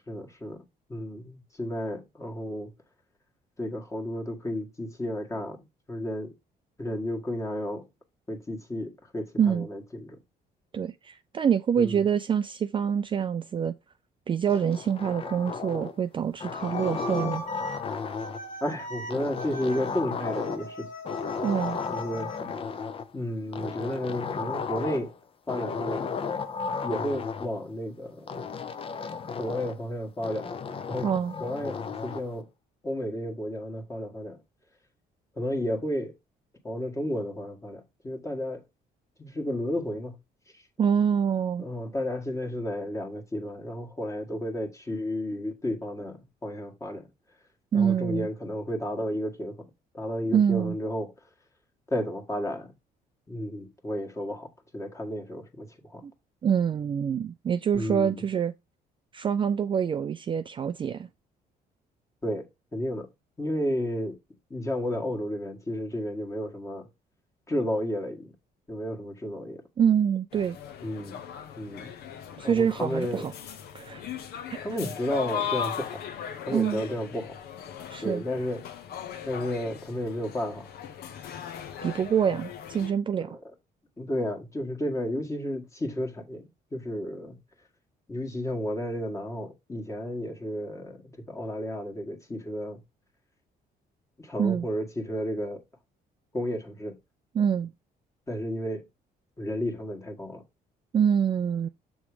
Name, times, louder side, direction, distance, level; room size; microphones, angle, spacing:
voice 1, 0.1-0.6 0.9-2.7 3.6-6.3 6.8-7.9 8.3-10.1 11.8-12.0 18.6-20.9 21.9-22.5 23.1-25.1 25.5-26.1 26.8-28.4 29.4-30.5 30.9-31.1 31.4-32.5 32.8-34.4 35.3-36.1 36.6-38.6 39.2-40.2 40.5-40.6 41.6-47.1 47.7-49.7 49.9-51.1 51.9-52.7 53.3-56.0 57.7-58.2 62.2-63.1 63.4-64.1 64.5-66.9 67.5-68.3 68.7-69.6 70.8-71.2 71.6-72.1 72.4-73.3 74.6-76.0 76.5-77.3 78.0-78.7 79.2-80.7 84.0-87.4 88.1-91.0 91.3-92.8 94.2-95.6 96.3-97.0 98.3-98.8 99.4-100.4, left 1 dB, 20° left, 1.6 m, -32 dB
voice 2, 10.7-13.7 14.3-17.4 21.4-21.8 31.0-31.3 40.8-41.7 47.7-48.3 50.3-50.8 56.0-56.1 56.4-58.5 59.1-61.1 69.8-70.6 72.4-73.3 73.7-74.0 74.5-74.6 76.5-76.8 77.9-78.2 81.8-83.4 94.4-94.7 97.3-97.7 100.9-101.7, right 8 dB, 30° right, 0.3 m, -26 dB
sound 1, 14.5-16.0 16.4-18.5 19.1-20.7 21.0-23.1 23.5-25.1 25.5-27.5 28.3-29.8 30.2-32.3, left 5 dB, 35° left, 0.6 m, -34 dB
sound 2, 16.5-22.4, equal, 60° left, 2.0 m, -41 dB
sound 3, 70.3-82.9, left 8 dB, 75° left, 0.9 m, -38 dB
7.1 x 3.1 x 4.8 m
cardioid pair, 115°, 16 cm